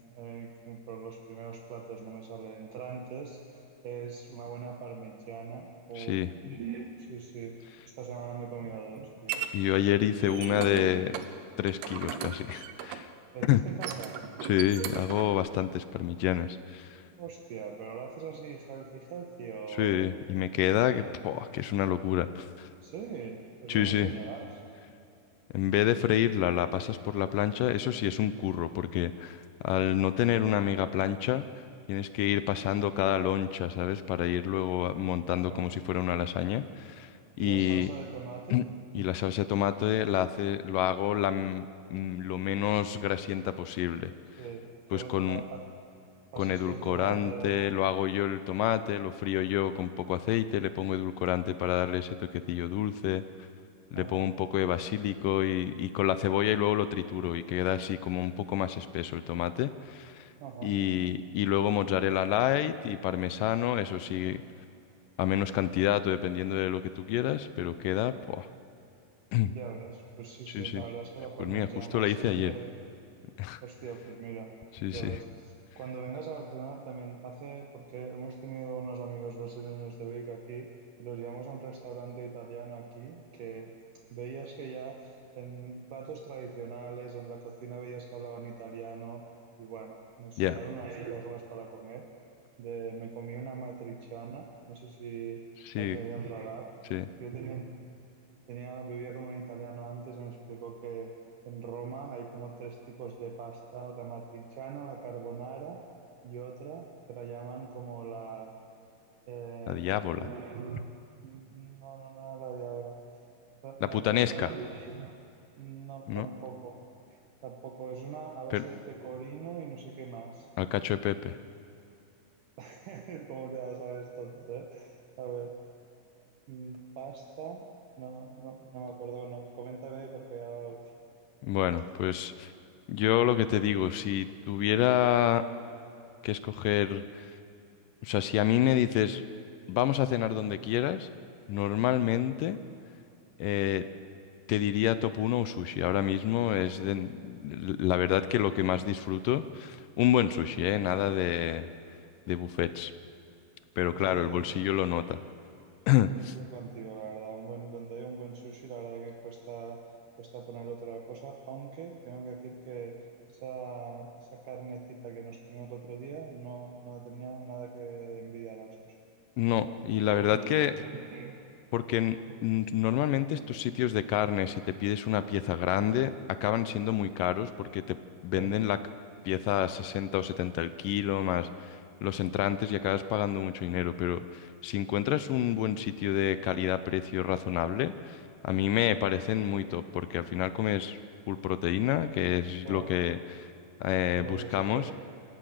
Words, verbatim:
eh, por los primeros platos no me salen entrantes, es una buena parmigiana. Sí. Sí, sí. Esta semana me he comido dos, tío. Y yo ayer hice una de tres kilos casi. Sí, hago bastantes parmigianas. Hostia, pero lo haces así healthy, healthy o... Sí, y me queda que, oh, que es una locura. Sí. Sí, sí. En vez de freírla, la pasas por la plancha. Eso sí es un curro, porque al no tener una mega plancha, tienes que ir pasando cada loncha, ¿sabes? Para ir luego montando como si fuera una lasaña. Y, y la salsa de tomate la hace, lo hago la, lo menos grasienta posible. Pues con, con edulcorante lo hago yo el tomate, lo frío yo con poco aceite, le pongo edulcorante para darle ese toquecillo dulce. Le pongo un poco de basílico y, y con la cebolla y luego lo trituro y queda así como un poco más espeso el tomate. Y, y luego mozzarella light y parmesano, eso sí, a menos cantidad o dependiendo de lo que tú quieras, pero queda... ¡buah! Pues sí, sí, sí. Pues mira, justo la hice ayer. Hostia, pues mira. Sí, sí. Cuando vengas a Barcelona también hace, porque hemos tenido unos amigos brasileños de Vic aquí, los llevamos a un restaurante italiano aquí, que veías que ya en platos tradicionales, en la cocina veías que hablaban italiano, y bueno, nos yeah. dieron unas cosas para comer. De, me comí una matriciana, no sé si sí. la hablar. Sí. Yo tenía, tenía, vivía con un italiano antes y me explicó que en Roma hay como tres tipos de pasta, la matriciana, la carbonara y otra que la llaman como la... Eh, la diavola. No, no, no, la diavola. La, la putanesca. No, ¿no? Tampoco. Tampoco, es una a base de pecorino y no sé qué más. Al cacho de pepe. ¿Cómo te vas a saber esto? ¿Eh? A ver, pasta, no, no, no me acuerdo, no, coméntame porque ahora... Bueno, pues yo lo que te digo, si tuviera que escoger, o sea, si a mí me dices, vamos a cenar donde quieras, normalmente eh, te diría top uno o sushi. Ahora mismo es de, la verdad que lo que más disfruto, un buen sushi, ¿eh? Nada de, de buffets, pero claro, el bolsillo lo nota. Poner otra cosa, aunque tengo que decir que esa, esa carnecita que nos comimos el otro día no, no tenía nada que envidiar a nosotros. No, y la verdad que, porque normalmente estos sitios de carne, si te pides una pieza grande, acaban siendo muy caros porque te venden la pieza a sesenta o setenta el kilo, más los entrantes y acabas pagando mucho dinero, pero si encuentras un buen sitio de calidad-precio razonable, a mí me parecen muy top, porque al final comes full proteína, que es lo que eh, buscamos,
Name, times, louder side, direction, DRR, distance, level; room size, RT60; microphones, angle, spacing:
voice 1, 0.1-6.2 6.4-7.6 7.9-9.4 9.8-11.0 11.6-11.7 13.3-14.2 17.2-20.1 20.9-21.1 22.8-24.6 35.5-35.8 37.4-38.7 44.4-45.6 46.3-47.7 53.9-54.3 60.4-60.8 69.5-72.7 73.6-74.6 74.9-80.7 81.0-83.7 84.1-89.3 89.6-92.1 92.6-95.5 95.8-96.7 97.2-97.7 98.5-101.1 101.5-105.8 106.2-108.5 109.3-109.8 110.1-110.9 111.2-113.0 113.6-115.1 115.6-116.8 117.1-120.5 122.6-125.6 126.5-127.7 128.0-130.9 153.9-154.7 156.2-159.9 160.2-163.0 163.3-169.0 170.0-171.3 172.2-172.4 178.4-178.6 192.7-193.0 194.2-194.9, right 6 dB, 65° right, 2 dB, 2.5 m, -41 dB
voice 2, 6.0-6.6 9.5-11.1 11.6-13.1 13.5-13.6 14.5-17.0 19.8-22.7 23.7-24.1 25.5-31.5 31.9-37.1 37.4-37.9 38.5-38.6 38.9-44.1 44.9-45.4 46.4-53.2 53.9-60.3 60.6-64.4 65.2-68.5 69.3-69.5 70.5-70.8 71.4-72.5 73.4-73.6 74.8-75.1 90.4-90.6 95.7-96.0 96.9-97.1 109.7-110.2 113.8-114.5 116.1-116.3 118.5-118.7 120.6-121.4 131.4-132.5 132.9-135.4 136.2-137.3 138.0-139.2 139.7-141.1 141.5-142.6 143.4-143.9 144.5-151.7 152.3-152.9 153.8-155.2 155.9-156.3 169.4-170.7 171.7-172.2 172.4-176.1 176.4-178.0 178.2-178.8 179.3-191.0 191.3-193.5 193.8-194.9, left 12 dB, 80° left, 13 dB, 2.0 m, -28 dB
sound 1, 9.0-9.5 10.1-10.9 11.1-11.3 11.7-13.1 13.7-15.3, right 9 dB, 90° right, 3.0 m, -37 dB
28.0 x 15.5 x 6.6 m, 2.7 s
omnidirectional pair, 4.5 m